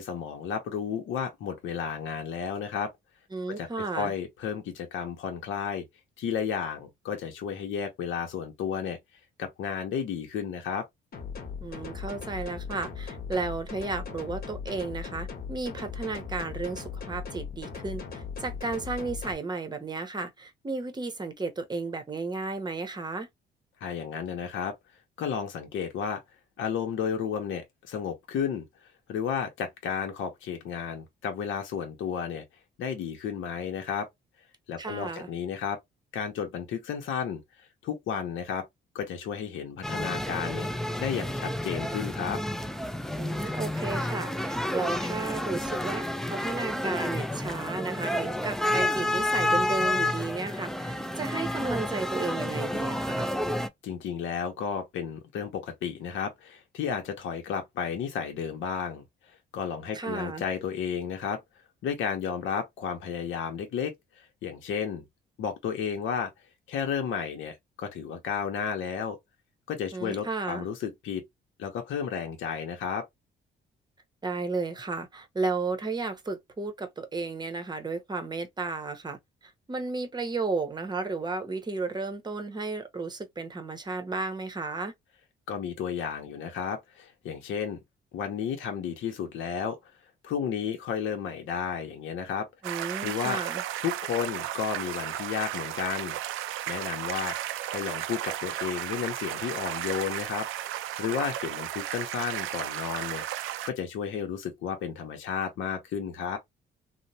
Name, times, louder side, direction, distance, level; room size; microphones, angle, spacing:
voice 1, 0.0-2.9 3.6-5.9 6.2-9.0 9.4-10.9 23.8-24.7 25.2-26.2 26.6-28.6 29.1-32.4 32.8-34.1 34.7-35.8 36.1-37.4 37.8-38.6 38.9-40.7 41.0-42.4 53.8-59.0 59.5-61.4 61.8-63.9 64.4-65.0 65.4-66.3 66.7-69.2 69.7-71.2 71.6-73.0 85.5-87.8 88.1-89.9 90.2-92.5 93.0-93.4 93.8-96.2 96.7-100.5 101.0-103.2 103.6-106.4, left 7 dB, 75° left, 0.8 m, -32 dB
voice 2, 3.3-4.1 11.6-23.3 34.8-35.3 43.1-53.3 59.9-60.4 69.9-70.7 74.2-79.2 79.4-84.9 92.6-93.6, right 3 dB, 20° right, 0.8 m, -33 dB
sound 1, 11.1-19.3, left 6 dB, 50° left, 1.0 m, -38 dB
sound 2, 39.8-53.7, left 1 dB, ahead, 0.3 m, -30 dB
sound 3, 92.6-103.7, right 12 dB, 85° right, 0.4 m, -34 dB
2.9 x 2.1 x 2.7 m
cardioid pair, 90°, 20 cm